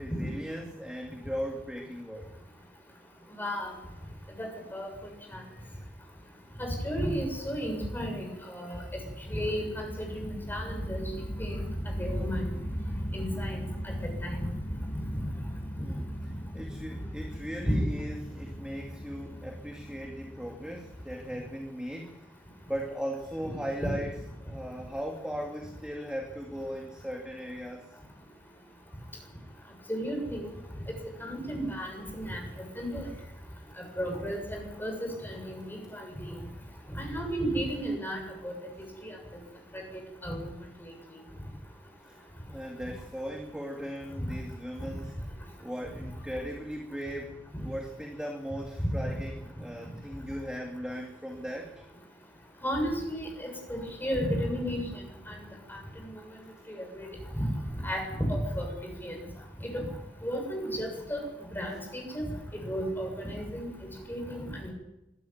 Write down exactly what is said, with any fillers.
resilience, and groundbreaking work. Wow, that's a powerful chance. Her story is so inspiring, uh, especially considering the challenges she faced as a woman in science at that time. It, re- it really is, it makes you appreciate the progress that has been made, but also highlights uh, how far we still have to go in certain areas. Absolutely. It's a constant balancing act, isn't it? A progress and persistent inequality. I have been reading a lot about the history of the suffragette movement lately. And that's so important. These women were incredibly brave. What's been the most striking uh, thing you have learned from that? Honestly, it's the sheer determination and the often momentary everyday act of uh, defiance. It wasn't just the grand speeches, it was organizing, educating, and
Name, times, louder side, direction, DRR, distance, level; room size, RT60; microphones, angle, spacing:
voice 1, 0.0-2.3 5.3-5.8 8.6-8.9 12.8-12.9 15.8-22.3 22.7-24.1 24.4-27.9 42.1-42.2 42.5-45.2 45.6-51.8, equal, 5° right, 0 dB, 2.3 m, -38 dB
voice 2, 3.3-3.7 4.4-4.5 4.7-4.9 6.6-8.8 9.3-11.0 11.4-11.6 12.0-12.5 13.1-13.6 13.8-14.5 17.7-17.8 23.4-23.5 23.8-23.9 29.9-30.5 31.2-32.4 32.8-33.1 34.0-36.1 36.9-38.5 39.0-39.2 39.7-39.8 40.2-40.4 44.2-44.3 44.8-44.9 47.5-47.7 52.6-54.9 55.3-55.4 55.7-56.1 56.7-57.1 57.3-57.5 57.8-58.7 59.0-59.2 59.7-59.9 60.2-61.2 61.5-62.2 62.6-63.7 64.1-64.7, equal, 10° left, 1 dB, 7.0 m, -33 dB
sound 1, 9.3-21.6, equal, 35° left, 2.2 m, -38 dB
23.5 x 12.5 x 9.4 m, 0.93 s
head